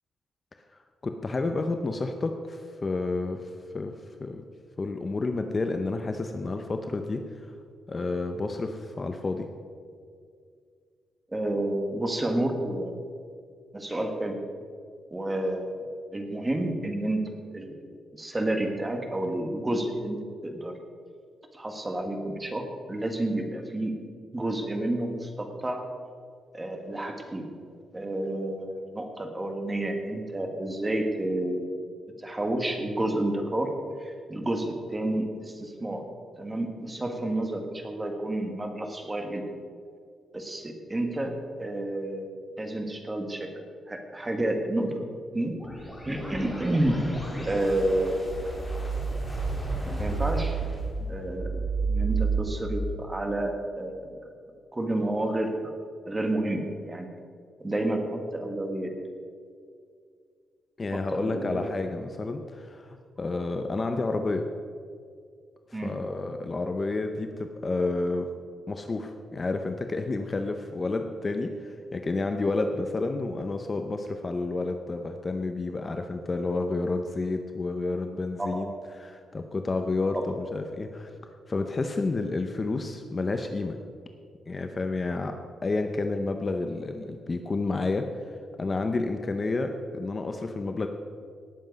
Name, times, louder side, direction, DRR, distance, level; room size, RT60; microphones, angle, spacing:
voice 1, 1.0-3.9 4.2-4.4 4.8-7.5 7.9-9.5 60.8-64.4 65.7-68.3 68.7-81.1 81.5-83.8 84.5-85.3 85.6-88.1 88.6-90.9, left 3 dB, 25° left, 6 dB, 0.6 m, -30 dB
voice 2, 11.3-13.1 13.7-14.4 15.1-15.8 16.1-17.2 17.5-20.2 20.4-20.7 21.5-23.9 24.3-25.8 26.5-27.5 27.9-31.7 32.2-33.7 34.0-36.0 36.4-39.4 40.3-41.3 41.6-45.1 45.3-45.5 46.1-47.0 47.5-48.4 50.0-50.6 51.1-51.6 51.9-54.2 54.7-55.7 56.0-57.1 57.6-58.9 60.9-61.6 65.7-65.9 78.4-78.8 80.1-80.3, right 1 dB, 15° right, 4 dB, 1.4 m, -30 dB
sound 1, 45.5-52.4, right 4 dB, ahead, 3.1 m, -31 dB
18.5 x 7.7 x 5.2 m, 2.2 s
wide cardioid pair, 160°, 0 cm